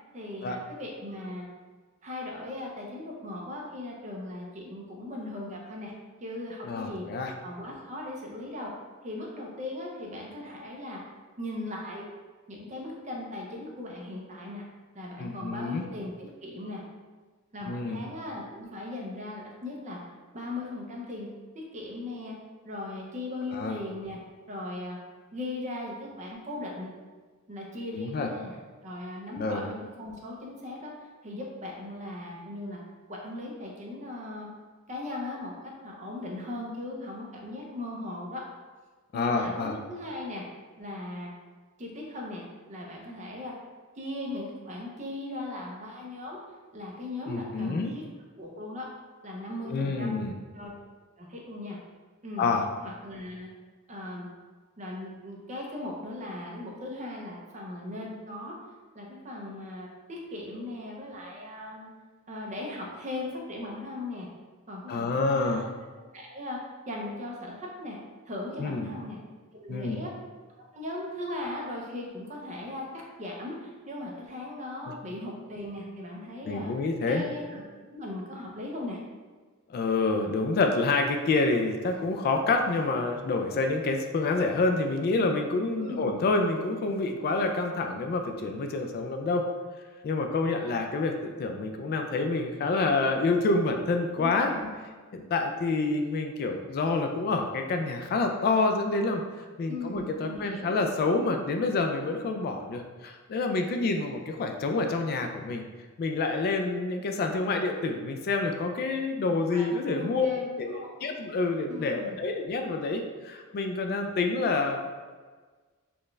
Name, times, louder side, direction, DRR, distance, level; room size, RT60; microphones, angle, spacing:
voice 1, 0.1-1.5 2.0-5.9 6.2-7.1 7.4-8.7 9.0-11.0 11.4-12.0 12.5-14.6 14.9-16.8 17.5-20.0 20.3-21.3 21.5-22.4 22.6-24.2 24.5-25.0 25.3-26.9 27.5-28.6 28.8-30.9 31.2-32.8 33.1-34.5 34.9-38.5 39.1-40.4 40.8-41.3 41.8-43.5 43.9-46.4 46.7-48.0 48.4-48.9 49.2-50.2 50.5-50.7 51.2-51.8 52.2-52.5 52.8-53.5 53.9-54.3 54.8-58.6 58.9-61.9 62.3-64.3 64.7-65.7 66.1-66.6 66.9-68.0 68.3-69.2 69.5-70.1 70.6-76.8 77.1-77.6 77.9-79.0 85.8-86.2 94.2-94.7 99.7-100.8 109.5-110.9 111.7-112.2, left 2 dB, 35° right, -2 dB, 0.6 m, -38 dB
voice 2, 6.6-7.3 15.2-15.8 17.7-18.0 23.5-23.8 28.0-28.3 29.4-29.7 39.1-39.8 47.3-47.9 49.7-50.3 52.4-52.6 64.9-65.6 68.6-68.9 69.7-70.0 74.8-74.9 76.4-77.2 79.7-89.5 90.0-94.5 95.1-99.2 99.6-105.6 106.0-110.3 110.6-114.8, left 3 dB, 45° left, 4 dB, 0.3 m, -28 dB
4.2 x 2.3 x 3.2 m, 1.4 s
head